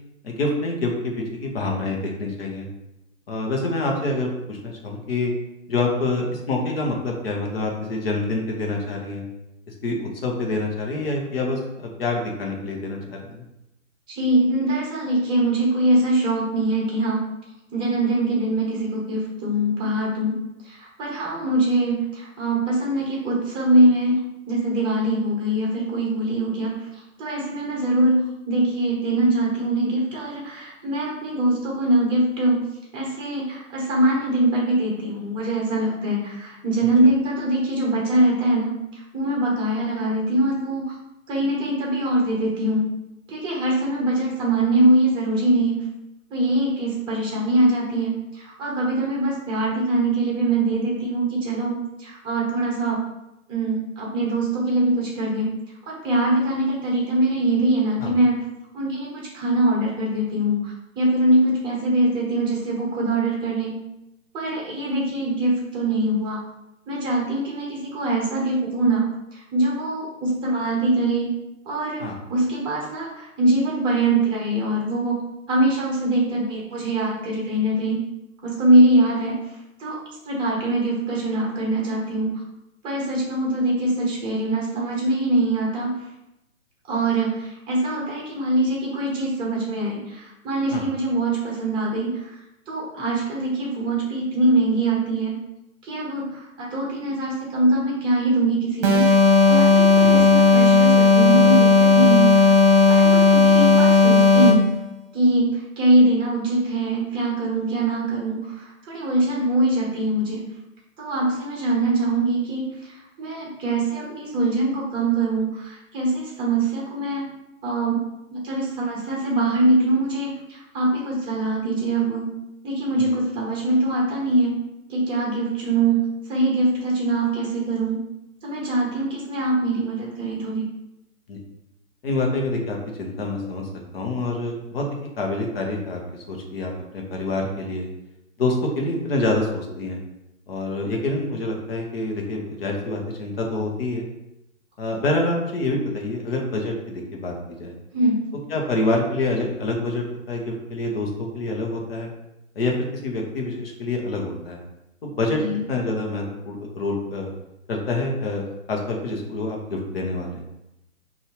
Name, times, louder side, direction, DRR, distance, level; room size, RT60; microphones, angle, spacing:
voice 1, 0.2-2.7 3.3-5.3 5.7-9.2 9.8-13.4 58.0-58.1 72.0-72.1 90.7-90.8 100.0-100.2 131.3-131.4 132.0-134.9 135.2-136.0 136.3-137.9 138.4-140.0 140.5-144.0 144.8-147.7 148.5-152.1 152.5-154.6 155.0-155.4 155.7-157.3 157.7-160.4, left 2 dB, 45° left, 0 dB, 1.1 m, -26 dB
voice 2, 14.1-17.2 17.7-20.4 20.7-24.2 24.4-32.6 32.9-38.7 39.1-40.9 41.3-42.9 43.3-45.8 46.3-53.0 53.5-55.5 55.9-58.4 58.7-63.8 64.3-66.4 66.9-69.0 69.3-71.3 71.7-72.0 72.3-75.2 75.5-78.0 78.4-79.4 79.8-80.0 80.3-82.4 82.8-85.9 86.9-92.3 92.7-95.4 95.8-102.5 102.9-104.7 105.1-110.5 111.0-117.2 117.6-118.0 118.3-122.3 122.6-124.5 124.9-128.0 128.4-130.7 147.9-148.2 155.4-155.6, right 2 dB, 10° right, -3 dB, 1.0 m, -23 dB
sound 1, 98.8-104.7, left 3 dB, 45° right, 1.0 m, -14 dB
5.4 x 2.8 x 3.0 m, 0.89 s
figure-of-eight pair, 130°, 40 cm